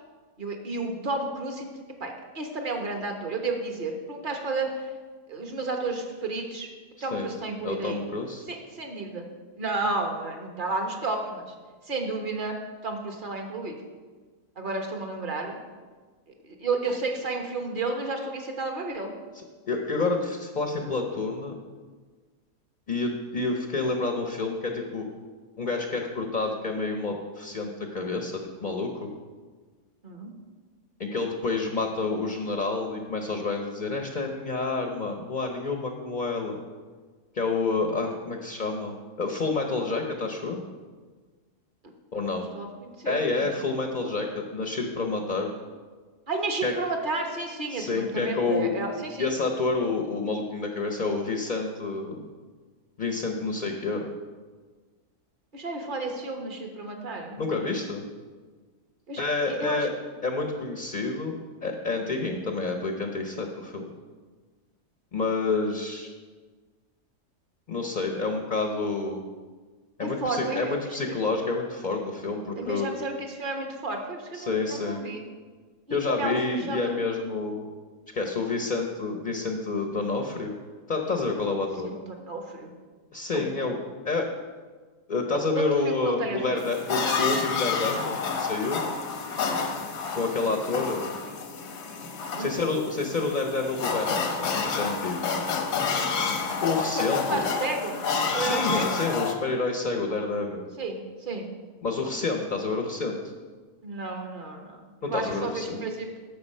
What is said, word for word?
E o, e o Tom Cruise, epá, esse também é um grande ator, eu devo dizer. Perguntas para os meus atores preferidos, o Tom Cruise está incluído. É o Tom Cruise? Sim, sem dúvida. Não, não está lá nos top, mas sem dúvida o Tom Cruise está lá incluído. Agora estou-me a lembrar. Eu, eu sei que sai um filme dele, mas já estou bem sentada para vê-lo. E agora tu falaste em Platoon e eu fiquei lembrado de um filme que é tipo um gajo que é recrutado que é meio mal deficiente da cabeça, tipo maluco, uhum. em que ele depois mata o general e começa aos berros a dizer: esta é a minha arma, não há nenhuma como ela. Que é o. Ah, como é que se chama? Full Metal Jacket, acho eu? Ou não? É, é, Full Metal Jacket, Nascido para Matar. Ai, Nascido é, para Matar, sim, sim. Sim, que é com é, sim, sim. Esse ator, o, o maluquinho da cabeça, é o Vicente. Vicente não sei o quê. Eu já ia falar desse filme, Nascido para Matar. Nunca viste? Já, é, é, acho... é muito conhecido. É, é antiguinho também, é de oitenta e sete o filme. Mas. Não sei, é um bocado. É, é muito, forte, psico, é muito psicológico, é muito forte o filme. Porque já me disseram que esse filme é muito forte. Foi porque sim, sim. Vi. Eu já vi já... e é mesmo. Esquece, o Vicente, Vicente D'Onofrio. Estás tá a ver qual é o ator? Vicente D'Onofrio? Sim, é o. É, estás a ver o, o, o Daredevil? O último Daredevil que saiu? Com aquele ator? Sem ser o, sem ser o Daredevil do Venom. O recente. Sim, sim, um super-herói cego, o Daredevil. Sim, sim. Mas o recente, estás a ver o recente? Não, não, não. Não estás a ver o recente?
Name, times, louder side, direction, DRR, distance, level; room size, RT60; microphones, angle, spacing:
voice 1, 0.4-1.7 2.0-4.7 5.3-6.7 7.0-8.0 8.5-9.3 9.6-11.5 11.9-12.5 12.8-13.7 14.6-15.6 16.4-19.1 30.0-30.3 42.3-43.5 46.3-49.3 55.5-57.4 59.1-59.2 59.5-59.9 70.0-71.0 72.6-75.2 75.9-76.9 81.8-82.7 83.3-83.5 85.5-86.6 92.3-92.5 96.5-96.7 97.1-98.0 98.3-99.0 100.8-101.5 103.8-106.1, right 3 dB, 35° right, 3 dB, 1.2 m, -32 dB
voice 2, 7.0-7.3 7.6-8.4 19.7-21.5 22.9-25.1 25.6-29.1 31.0-36.6 37.3-40.6 42.1-42.4 43.0-45.5 46.6-46.7 47.7-48.7 49.2-52.2 53.0-54.0 57.4-58.0 59.2-59.9 60.2-63.9 65.1-66.1 67.7-69.2 70.0-72.9 74.3-75.0 75.9-77.7 78.1-80.5 80.9-81.9 83.1-83.8 84.0-84.3 85.1-88.8 90.1-91.1 92.4-95.3 96.6-97.5 98.3-100.6 101.8-103.2 105.0-105.8, left 3 dB, 40° left, 3 dB, 0.7 m, -29 dB
sound 1, 86.6-99.3, left 5 dB, 85° left, 1.6 m, -29 dB
10.5 x 6.9 x 5.5 m, 1.4 s
omnidirectional pair, 1.7 m